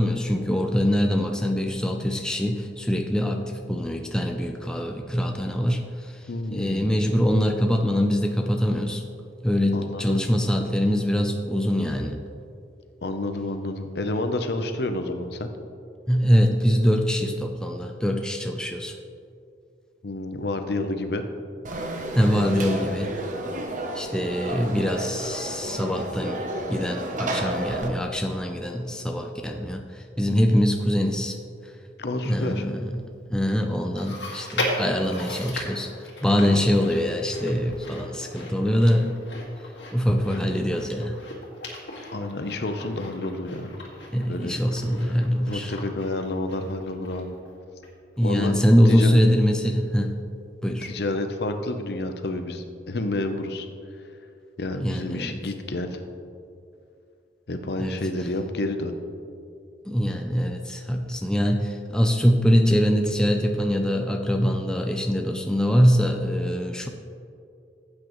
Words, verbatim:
Çünkü orada nereden baksan beş yüz altı yüz kişi sürekli aktif bulunuyor. İki tane büyük kıraathane var. Hmm. E, mecbur onlar kapatmadan biz de kapatamıyoruz. Öyle Anladım. Çalışma saatlerimiz biraz uzun yani. Anladım anladım. Eleman da çalıştırıyorsun o zaman sen. Evet, biz dört kişiyiz toplamda. Dört kişi çalışıyoruz. Hmm, vardiyalı gibi. He, vardiyalı gibi. İşte biraz sabahtan giden akşam gelmiyor, akşamdan giden sabah gelmiyor. Bizim hepimiz kuzeniz. O süper. Hı, ondan işte ayarlamaya çalışıyoruz. Bazen şey oluyor ya işte falan sıkıntı oluyor da ufak ufak hallediyoruz ya. Aynen, iş olsun da hallolur ya. Öyle iş olsun da hallolur. Ufak tefek ayarlamalar hallolur abi. Yani Ondan sen de uzun ticaret, süredir mesela. Heh, buyur. Ticaret farklı bir dünya tabii, biz memuruz. Yani, yani bizim iş evet. Git gel. Hep aynı evet. Şeyleri yap geri dön. Yani evet haklısın. Yani az çok böyle çevrende ticaret yapan ya da akrabanda, eşinde, dostunda varsa e, şu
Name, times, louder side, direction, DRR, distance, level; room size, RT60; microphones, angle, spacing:
voice 1, 0.0-5.9 6.5-9.0 9.4-12.2 16.1-18.9 22.1-23.1 23.9-26.4 26.7-29.8 30.2-31.4 32.3-33.0 33.3-35.9 36.2-39.1 39.9-41.2 44.1-45.7 48.2-50.2 50.6-50.9 54.8-55.4 57.8-58.0 59.9-66.9, equal, 5° left, 3 dB, 0.5 m, -23 dB
voice 2, 6.3-7.0 9.7-10.2 13.0-15.5 20.0-21.3 32.0-32.7 36.4-36.7 42.1-43.7 44.3-44.6 45.4-47.4 48.2-48.6 48.8-49.2 50.8-53.7 54.6-56.0 57.5-58.9, left 2 dB, 60° left, 7 dB, 0.7 m, -29 dB
Conversation / Crowd, 21.6-27.9, right 1 dB, 45° right, 0.8 m, -31 dB
Chewing mastication, 34.0-47.5 47.8-47.9 48.7-48.8, left 1 dB, 85° left, 1.9 m, -37 dB
15.0 x 8.6 x 3.1 m, 2.5 s
head